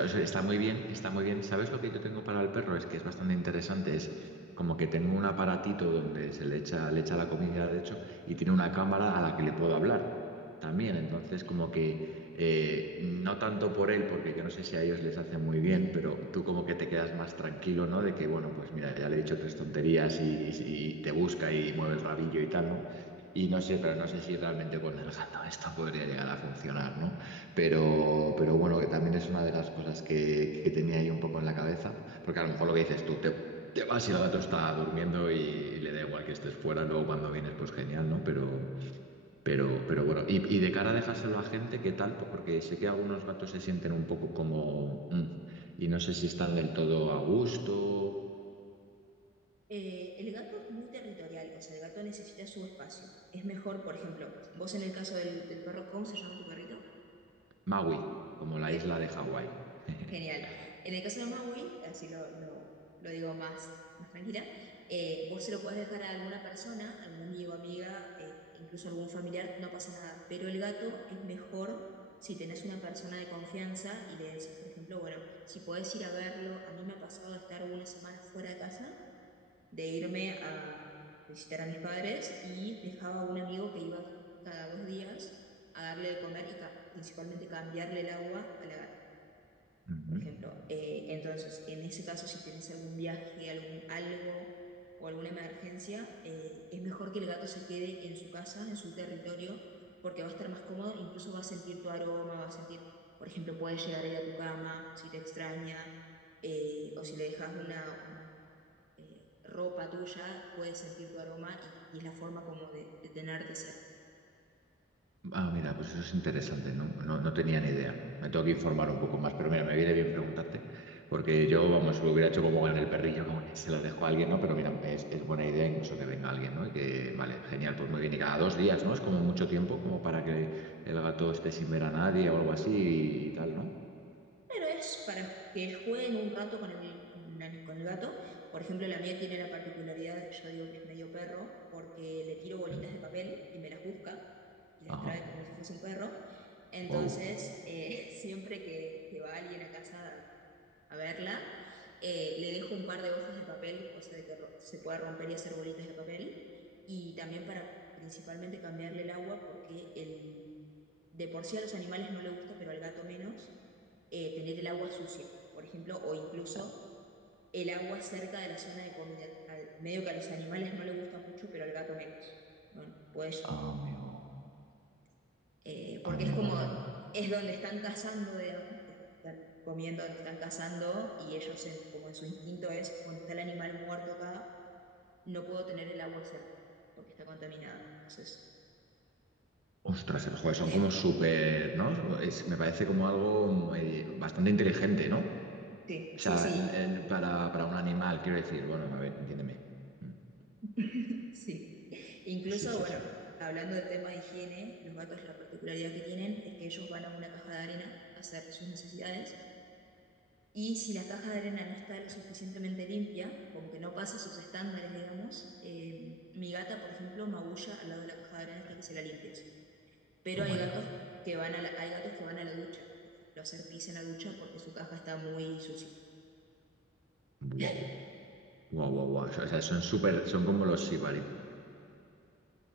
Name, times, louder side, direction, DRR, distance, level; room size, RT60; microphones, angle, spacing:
voice 1, 0.0-4.1 4.6-10.1 10.6-23.0 23.3-33.4 33.7-38.9 39.5-48.1 57.7-58.0 58.4-59.5 59.9-60.1 89.9-90.3 115.2-133.7 142.7-142.8 144.9-145.1 146.9-147.1 173.5-174.2 176.0-176.8 189.8-195.3 196.2-199.6 200.0-200.1 220.4-220.7 227.4-227.8 228.7-231.3, right 2 dB, 85° right, 7 dB, 0.9 m, -32 dB
voice 2, 11.5-11.8 49.7-56.8 58.6-58.9 60.1-60.5 60.8-62.7 63.0-63.7 64.0-71.8 72.2-75.2 75.5-78.9 79.7-80.9 81.3-84.1 84.4-85.3 85.7-88.9 90.1-94.5 95.0-99.6 100.0-102.8 103.2-105.9 106.4-108.4 109.0-112.9 113.1-113.8 134.5-144.2 144.8-150.2 150.9-156.3 156.9-157.7 158.0-160.5 161.1-163.5 164.1-165.3 165.5-166.7 167.5-172.3 172.7-173.4 175.6-176.7 177.1-179.0 179.2-184.5 185.3-186.5 187.0-187.8 188.1-188.4 190.6-190.8 195.9-196.6 200.6-201.7 201.9-203.0 203.4-209.3 210.5-219.4 220.2-220.9 221.2-222.8 223.4-225.9 227.6-227.8, right 2 dB, 45° right, 2 dB, 1.0 m, -41 dB
19.0 x 9.1 x 7.7 m, 2.6 s
head